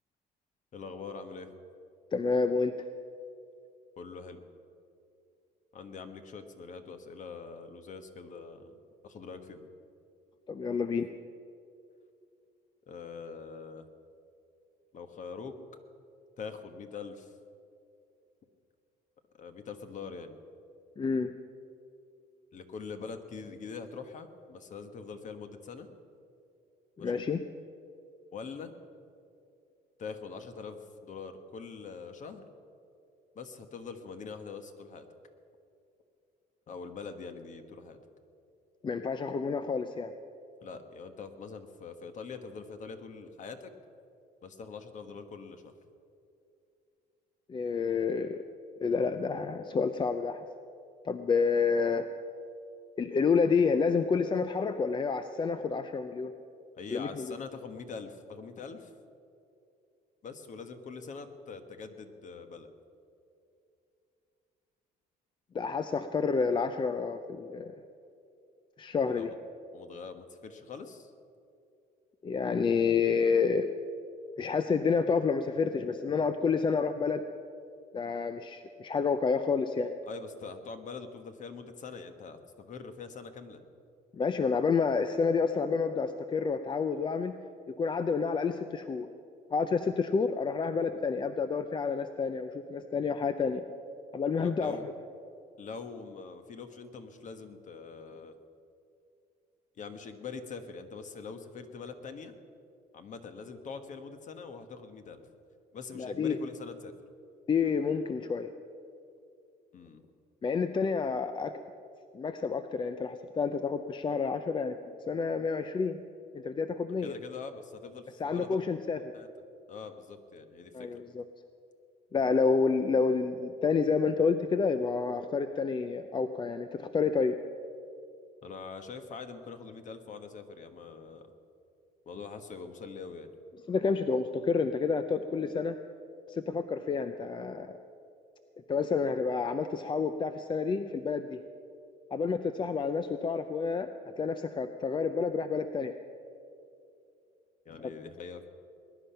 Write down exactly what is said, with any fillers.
ايه الاخبار؟ عامل ايه؟ تمام وانت. كله حلو. عندي عاملك شويه سيناريوهات واسئله لزاز كده، اخد رايك فيهم. طب يلا بينا. أه... لو خيروك تاخد مئة ألف، آه، مئة ألف دولار يعني، امم لكل بلد جديد- جديدة هتروحها، بس لازم تفضل فيها لمدة سنة. ماشي. ماشي. ولا تاخد عشرة آلاف دولار كل آه، شهر، بس هتفضل في مدينة واحدة بس طول حياتك، أو البلد يعني دي طول حياتك. ما ينفعش اخرج منها خالص يعني. لا يعني أنت في- مثلا في, في إيطاليا تفضل في إيطاليا طول حياتك، بس تاخد عشرة آلاف دولار كل شهر. ايه إيه ده؟ لا ده سؤال صعب ده حسن. طب آه، ال- الاولى دي لازم كل سنه اتحرك ولا هي على السنه اخد عشرة مليون هي ولا على مية مليون؟ السنة تاخد مئة ألف، تاخد مئة ألف بس، ولازم كل سنة ت- تجدد بلد. ده حاسس اختار العشرة في ال- في ايه الشهر ده؟ دي. وما وما ما تسافرش خالص؟ يعني مش حاسس الدنيا هتقف لو ما سافرتش، بس ان انا اقعد كل سنه اروح بلد ده مش مش حاجه واقعيه خالص يعني. اي بس ت- هتقعد بلد وتفضل فيها لمدة سنة، يعني انت هتستقر فيها سنة كاملة. ماشي، ما انا عبال ما السنه دي اصلا، عبال ما ابدا استقر واتعود واعمل يكون عدى منها على الاقل ست شهور. اقعد فيها ست شهور اروح رايح بلد تاني ابدا ادور فيها على ناس تانية واشوف ناس تانية وحياه تانية عبال ما طب ابدا لو اخرج. لو ما في الاوبشن، انت مش لازم ت... يعني مش اجباري تسافر، يعني انت بس لو سافرت بلد تانية عامة لازم تقعد فيها لمدة سنة وهتاخد مئة ألف، بس مش لا اجباري دي كل سنة تسافر. دي ممكن شويه، امم مع ان التانية أك... مكسب اكتر يعني. انت لو حسبتها انت تاخد في الشهر عشرة يعني في السنه مية وعشرين، انت بداية تاخد كده مية. كده اه، بس هتفضل بس في عندك بلدك اوبشن تسافر. حياتك. اه بالظبط، يعني هي دي ايوه الفكرة. بالظبط. لا لو لو التاني زي ما انت قلت كده يبقى هختار التاني اوقع يعني. انت تختار ايه طيب؟ انا شايف عادي ممكن اخد ال مئة ألف واقعد اسافر، يعني ما الموضوع حاسه يبقى مسلي قوي يعني. بس انت كده مش هتبقى مستقر، انت كده هتقعد كل سنه. بس انت فكر فيها انت، انت مثلا هتبقى عملت اصحاب وبتاع في السنه دي في البلد دي، قبل ما تتصاحب على ناس وتعرف و هتلاقي نفسك هتغير البلد رايح بلد تانية. يعني دي حقيقة.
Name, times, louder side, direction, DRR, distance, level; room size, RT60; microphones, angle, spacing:
voice 1, 0.7-1.5 4.0-4.4 5.7-8.8 9.0-9.7 12.9-13.8 14.9-15.6 16.4-17.3 19.4-20.4 22.5-25.9 27.0-27.2 28.3-28.8 30.0-32.4 33.3-35.1 36.7-38.0 40.6-43.7 44.4-45.7 56.8-58.9 60.2-62.7 69.1-69.4 69.7-71.1 80.1-83.6 94.4-94.9 95.6-98.4 99.8-102.3 102.9-105.2 105.7-106.9 109.7-110.0 117.0-118.6 119.1-119.3 119.7-121.0 128.4-131.3 132.1-133.3 147.6-148.5, left 5 dB, 45° left, 8 dB, 1.3 m, -43 dB
voice 2, 2.1-2.9 10.5-11.1 21.0-21.3 27.0-27.4 38.8-40.1 47.5-48.4 48.8-50.4 51.0-52.1 53.0-56.3 56.9-57.3 65.5-67.7 68.8-69.3 72.2-73.7 74.4-77.2 77.9-79.9 84.1-87.3 87.8-89.1 89.5-93.6 94.1-94.8 105.9-106.4 107.5-108.5 110.4-111.5 112.1-114.8 115.1-116.0 116.3-117.1 118.2-119.0 120.7-121.2 122.1-127.4 133.7-135.8 136.3-137.7 138.7-141.4 142.1-143.9 144.2-145.9 147.8-147.9, left 5 dB, 30° left, 9 dB, 0.6 m, -29 dB
20.5 x 10.5 x 5.7 m, 2.6 s
cardioid pair, 110°, 17 cm